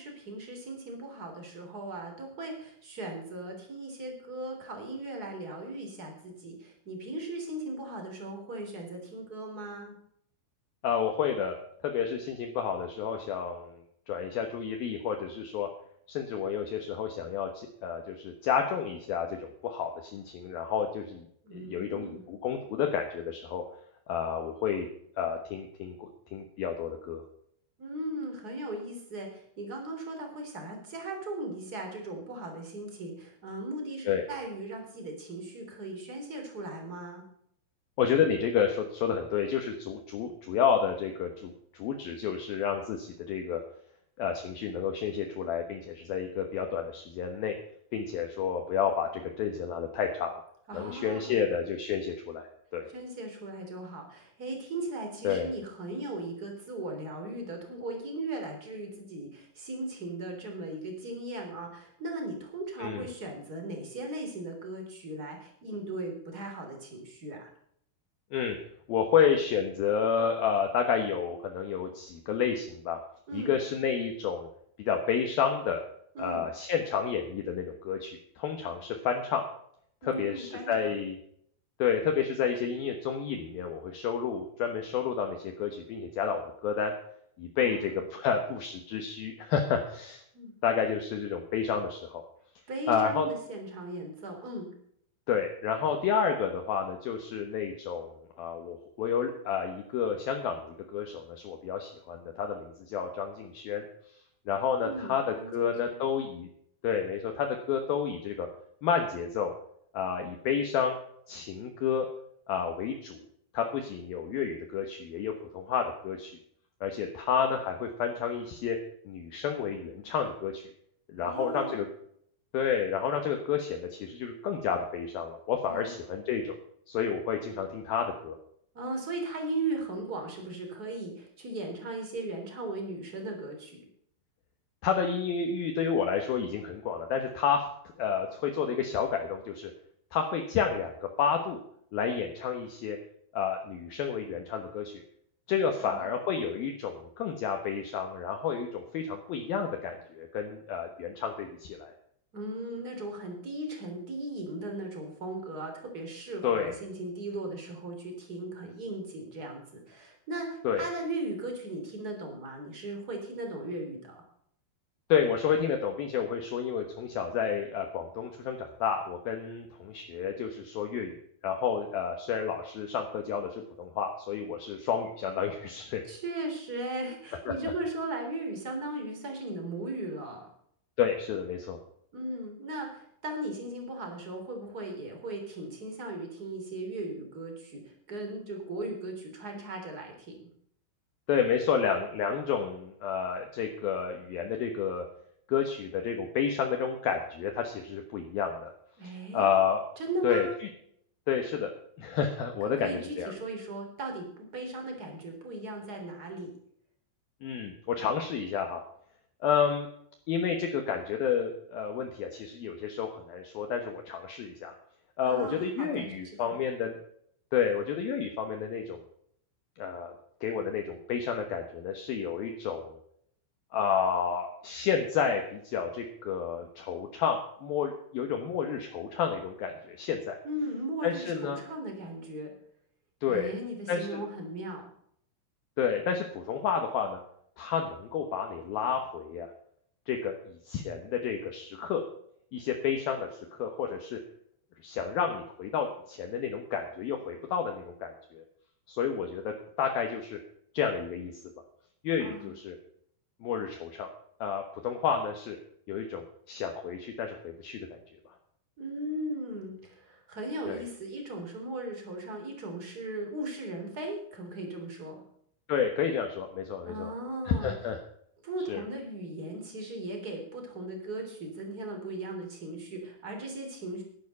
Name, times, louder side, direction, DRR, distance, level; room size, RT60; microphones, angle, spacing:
voice 1, 0.0-10.0 21.4-22.3 27.8-37.2 50.7-51.3 52.9-67.5 73.3-73.5 76.1-76.4 80.0-80.9 87.6-87.9 90.3-90.5 92.7-94.7 104.8-106.0 121.2-121.8 125.6-125.9 128.7-133.8 145.8-146.1 152.3-164.3 176.0-180.5 182.1-190.5 199.0-199.5 200.0-200.5 202.6-204.2 204.5-206.5 215.2-216.1 216.4-216.5 230.4-232.5 233.3-234.8 252.2-252.5 258.8-265.2 266.8-267.7 268.4-274.0, right 2 dB, 20° right, 3 dB, 3.1 m, -37 dB
voice 2, 10.8-11.6 11.8-15.7 16.1-21.3 21.5-23.6 24.1-24.9 25.2-27.2 34.1-34.3 38.0-43.6 44.2-47.6 47.9-50.4 50.7-52.9 55.2-55.5 62.8-63.1 68.3-68.6 68.9-73.0 73.3-74.5 74.8-75.8 76.2-79.4 80.0-81.2 81.8-86.9 87.4-90.2 90.6-92.2 92.9-93.3 95.3-103.9 104.5-106.5 106.8-108.5 108.8-109.5 109.9-111.0 111.3-112.1 112.5-113.2 113.5-116.3 116.8-118.8 119.1-120.6 121.1-121.9 122.5-126.5 126.9-128.4 134.8-137.7 138.0-139.7 140.1-140.9 141.2-141.6 141.9-143.0 143.3-144.9 145.5-151.9 156.4-156.7 160.6-160.9 165.1-171.2 171.4-176.0 177.5-177.6 181.0-181.8 191.3-195.0 195.5-198.7 199.3-199.8 200.2-200.7 201.3-201.7 202.0-203.3 207.4-208.8 209.4-209.9 210.3-214.7 215.2-216.9 217.5-219.0 219.8-220.1 220.4-223.0 223.7-230.4 231.0-231.6 233.2-233.5 233.9-234.2 235.8-237.2 237.6-239.5 240.1-242.0 242.5-244.2 244.8-248.4 248.9-249.5 249.8-250.4 250.7-251.3 252.0-252.8 253.4-254.1 254.4-255.6 255.9-258.0 260.7-260.8 265.7-267.1 267.5-268.0 268.7-268.8, left 7 dB, 70° left, 4 dB, 2.3 m, -30 dB
12.0 x 11.5 x 5.6 m, 0.67 s
omnidirectional pair, 5.9 m